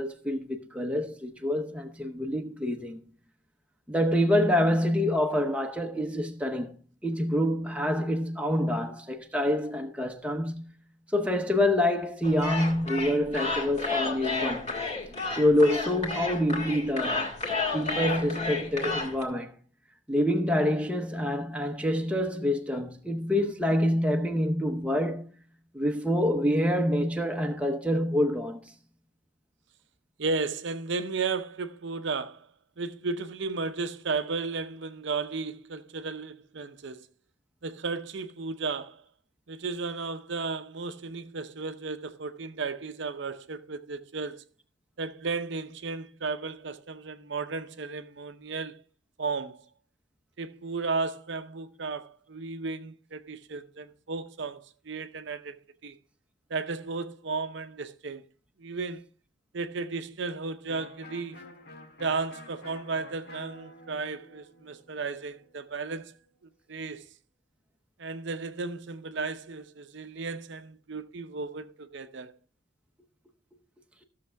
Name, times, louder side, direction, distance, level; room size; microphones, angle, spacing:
voice 1, 0.0-3.0 3.9-6.8 7.0-10.7 11.1-14.7 15.4-17.3 17.7-19.5 20.1-25.3 25.7-28.6, left 1 dB, 5° right, 0.7 m, -26 dB
sound 1, 12.2-19.2, left 3 dB, 30° left, 2.0 m, -32 dB
voice 2, 30.2-32.5 32.8-37.1 37.6-39.1 39.5-44.4 45.0-48.8 49.2-49.6 50.4-55.6 55.8-56.0 56.5-58.2 58.6-59.0 59.5-61.4 62.0-66.1 66.7-67.1 68.0-72.3, right 4 dB, 55° right, 0.6 m, -34 dB
Electric guitar, 60.7-66.3, left 2 dB, 50° left, 1.9 m, -50 dB
15.0 x 6.6 x 3.4 m
head